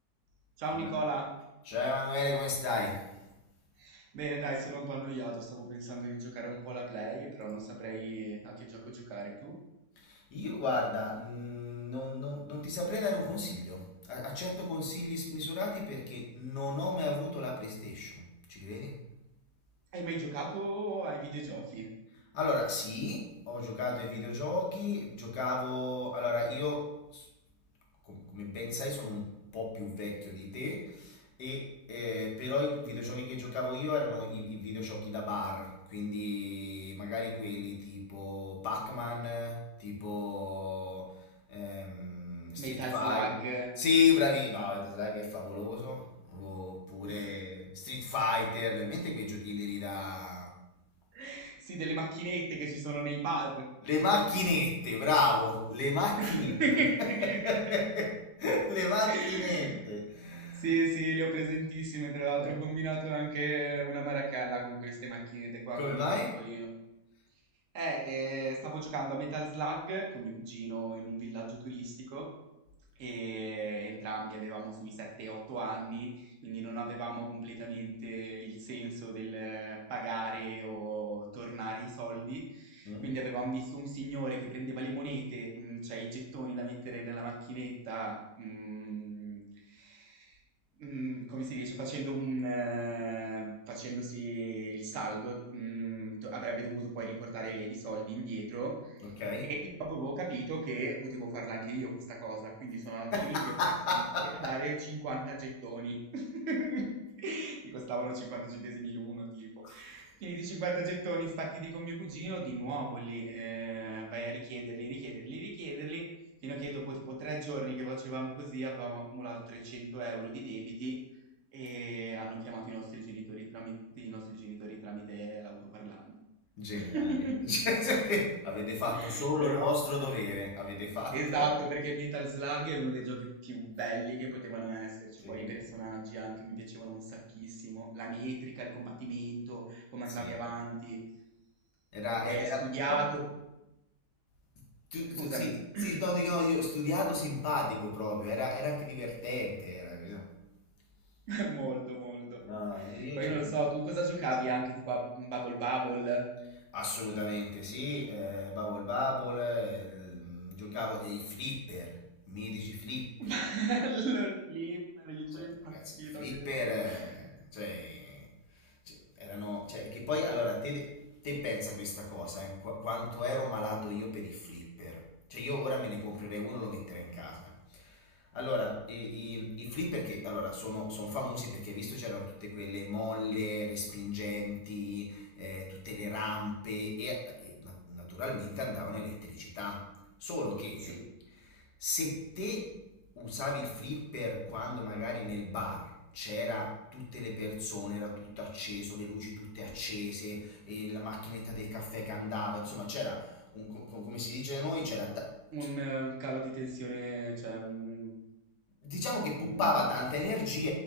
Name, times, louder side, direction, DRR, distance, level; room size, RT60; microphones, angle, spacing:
voice 1, 0.6-1.3 3.8-9.5 19.9-21.9 42.6-43.7 47.0-47.5 51.1-53.7 56.2-57.6 59.1-59.8 60.6-66.7 67.7-72.3 73.0-90.4 90.8-99.1 99.5-103.7 104.4-116.0 116.4-120.9 121.5-126.1 126.7-127.5 128.9-129.7 131.1-141.0 142.2-143.2 145.2-146.0 151.3-152.4 152.7-156.3 163.2-167.1 190.8-191.0 205.5-208.1 209.1-209.9, right 3 dB, 60° right, -1 dB, 0.9 m, -36 dB
voice 2, 1.6-3.0 10.0-19.0 22.3-27.3 28.1-43.3 43.8-50.5 53.8-60.7 62.3-62.6 65.7-66.3 82.8-83.1 99.0-99.5 103.1-104.6 109.6-110.0 126.6-131.5 135.2-135.6 140.1-140.3 141.9-142.6 142.9-143.0 144.9-150.3 152.4-153.5 156.4-162.0 162.3-163.3 165.3-170.9 171.2-175.0 175.3-189.8 190.2-191.0 191.3-192.7 193.2-205.3 205.6-205.7 208.8-210.7, left 3 dB, 75° left, -1 dB, 1.4 m, -34 dB
4.1 x 2.6 x 3.4 m, 0.92 s
omnidirectional pair, 1.8 m